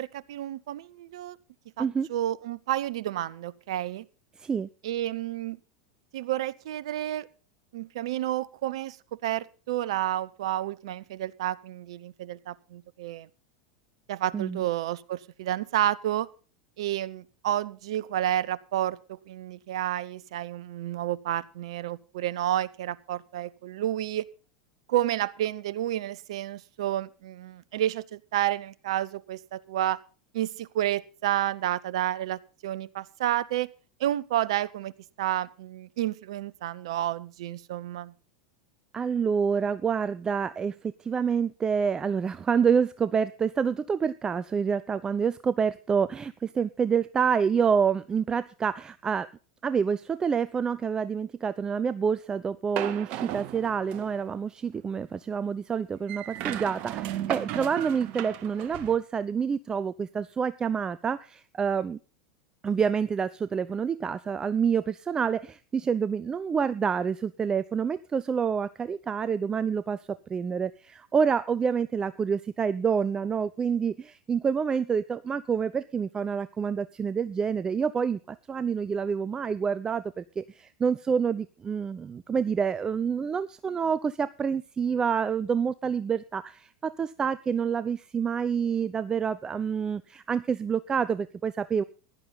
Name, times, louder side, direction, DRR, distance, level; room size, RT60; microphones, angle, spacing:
voice 1, 0.0-1.4 1.8-4.1 4.8-5.6 6.1-7.3 7.7-13.3 14.1-16.3 16.8-24.2 24.9-30.0 30.3-33.7 34.0-34.9 35.2-38.1, right 12 dB, 70° right, 20 dB, 0.8 m, -30 dB
voice 2, 4.4-4.7 14.3-14.6 38.9-49.3 49.6-62.0 62.6-70.0 70.3-91.8, right 6 dB, 25° right, 15 dB, 0.6 m, -27 dB
sound 1, 52.8-54.2 56.1-59.0, right 12 dB, 50° right, 1.2 m, -35 dB
16.0 x 11.5 x 4.1 m, 0.36 s
hypercardioid pair, 90°, 3 cm